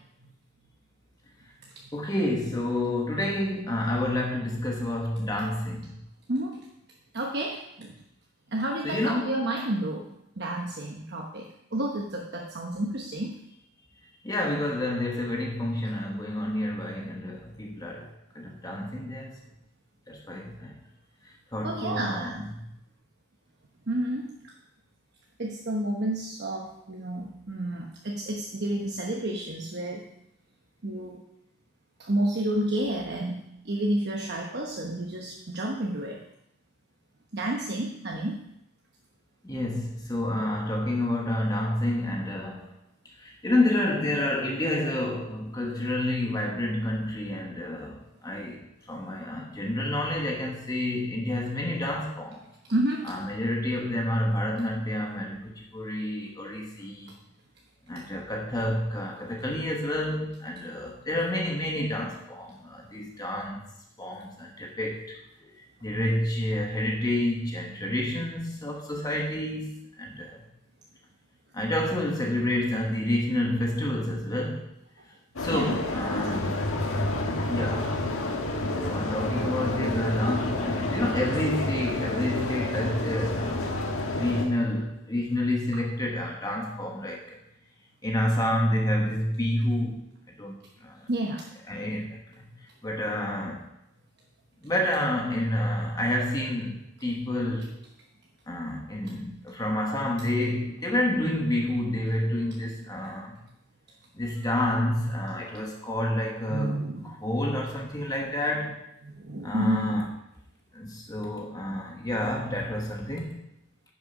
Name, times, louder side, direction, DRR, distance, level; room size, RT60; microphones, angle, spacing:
voice 1, 1.9-5.9 8.8-9.4 14.2-18.1 18.3-19.4 20.1-20.7 21.5-22.3 39.4-42.7 43.0-52.5 53.0-57.1 57.9-63.6 64.0-65.5 65.8-70.4 71.5-74.7 75.4-76.6 77.5-78.1 78.7-83.7 84.1-87.4 88.0-90.1 90.4-91.1 91.7-92.5 92.8-93.7 94.6-97.7 98.5-103.4 104.1-106.8 107.0-108.7 109.4-110.1 110.7-113.5, left 1 dB, 20° left, 0 dB, 1.3 m, -29 dB
voice 2, 6.3-6.6 7.1-7.9 8.5-10.1 10.4-13.3 21.6-22.5 23.9-24.3 25.4-30.1 30.8-31.2 32.0-36.2 37.3-38.4 52.7-53.1 75.5-75.8 77.0-77.4 91.1-91.5 106.5-107.1 109.0-110.0, right 1 dB, 50° right, -1 dB, 1.1 m, -30 dB
sound 1, 75.4-84.5, left 2 dB, 85° left, 1.5 m, -29 dB
10.0 x 6.7 x 5.3 m, 0.82 s
head